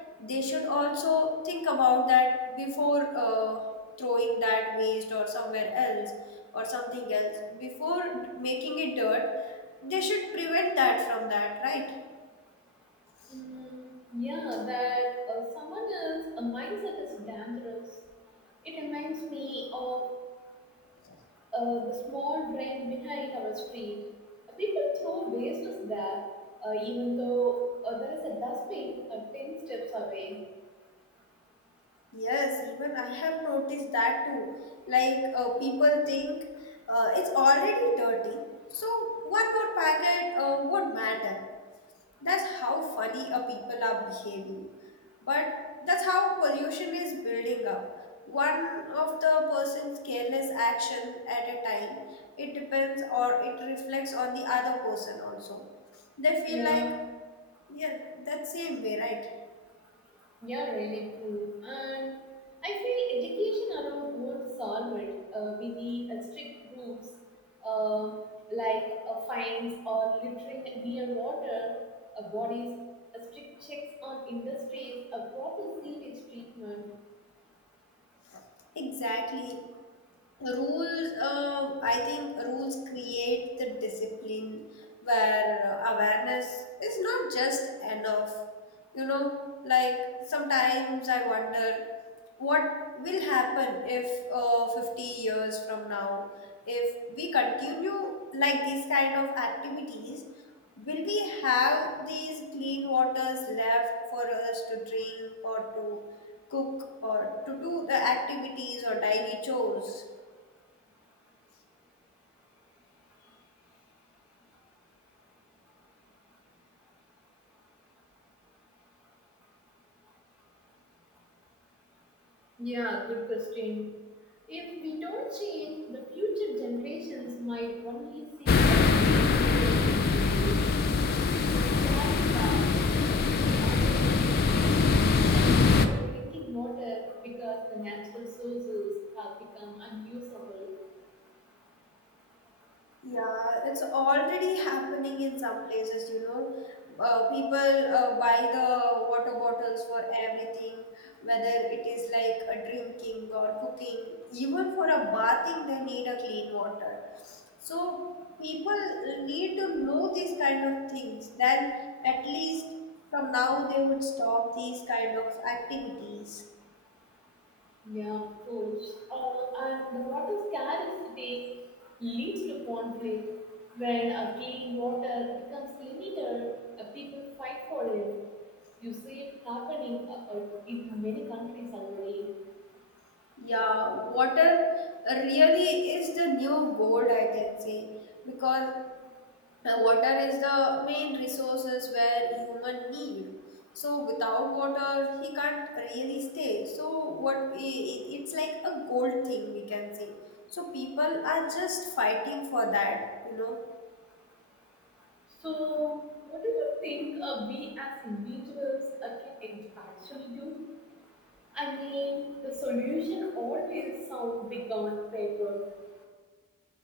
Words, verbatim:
they should also think about that before uh, throwing that waste or somewhere else or something else, before making it dirt, they should prevent that from that, right? Mm, yeah, that uh, someone else a mindset is dangerous. It reminds me of uh, the small drain behind our street. Uh, People throw wastes there, uh, even though uh, there is a dustbin uh, ten steps away. Yes, even I have noticed that too. Like uh, people think uh, it's already dirty, so one more packet uh, would matter. That's how funny a people are behaving. But that's how pollution is building up. One of the person's careless action at a time, it depends or it reflects on the other person also. They feel like, Yeah, yeah, that same way, right? yeah, really true. And I feel education around won't solve it. Uh, we need uh, strict rules uh, like uh, fines or littering near water, uh, bodies, uh, strict checks on industries, a proper sewage treatment. Exactly. Rules, uh, I think rules create the discipline where uh, awareness is not just enough. You know, like sometimes I wonder what will happen if uh, fifty years from now, if we continue like these kind of activities, will we have these clean waters left for us to drink or to cook or to do the activities or daily chores? Yeah, good question. If we don't change, the future generations might only see a clean rivers in cities, clean parks, clean opportunities, and cleaner drinking water because the natural sources have become unusable. Yeah, it's already happening in some places, you know. Uh, people uh, buy the water bottles for everything, whether it is like a drinking or cooking, even for a bathing, they need a clean water. So people need to know these kind of things. Then at least from now they would stop these kind of activities. Yeah, of course. Uh, and the water scarcity leads to conflict. When a clean water becomes limited, uh, people fight for it. You see it happening uh, uh, in many countries already. Yeah, water really is the new gold, I can say, because uh, water is the main resources where human need. So without water, he can't really stay. So what i- i- it's like a gold thing we can say. So people are just fighting for that, you know. So, what do you think uh, we as individuals uh, can actually do? I mean, the solution always sounds big on paper,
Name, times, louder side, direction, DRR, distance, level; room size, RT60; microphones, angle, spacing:
voice 1, 0.2-3.6 4.0-6.1 6.5-9.3 9.8-11.9 32.1-34.5 34.9-36.4 36.9-38.4 38.7-41.4 42.2-44.6 45.3-45.5 45.8-47.9 48.3-52.0 52.4-55.6 56.2-56.9 57.7-59.3 78.8-79.6 80.4-84.6 85.0-88.3 88.9-89.4 89.6-90.0 90.3-91.8 92.4-96.3 96.7-100.2 100.8-106.0 106.5-106.7 107.0-110.0 143.0-146.5 146.9-157.0 157.3-157.4 157.6-158.0 158.4-161.7 162.0-162.6 163.1-166.4 183.4-184.7 185.0-187.9 188.2-188.7 189.6-193.3 193.8-200.1 200.5-203.6, left 2 dB, 80° left, 4 dB, 0.7 m, -28 dB
voice 2, 13.3-17.8 18.6-20.1 21.5-24.0 24.5-26.2 26.6-30.4 56.5-56.9 60.4-62.1 62.6-67.0 67.6-68.1 68.5-71.7 72.1-72.7 73.1-76.8 122.6-123.9 124.5-130.6 131.4-132.7 133.5-140.7 167.8-171.5 172.0-173.3 173.8-176.5 176.8-178.1 178.8-182.3 205.4-210.5 211.5-215.6, equal, 5° right, -3 dB, 1.0 m, -34 dB
sound 1, 128.5-135.9, left 4 dB, 45° left, 0.3 m, -23 dB
5.3 x 4.9 x 5.4 m, 1.4 s
head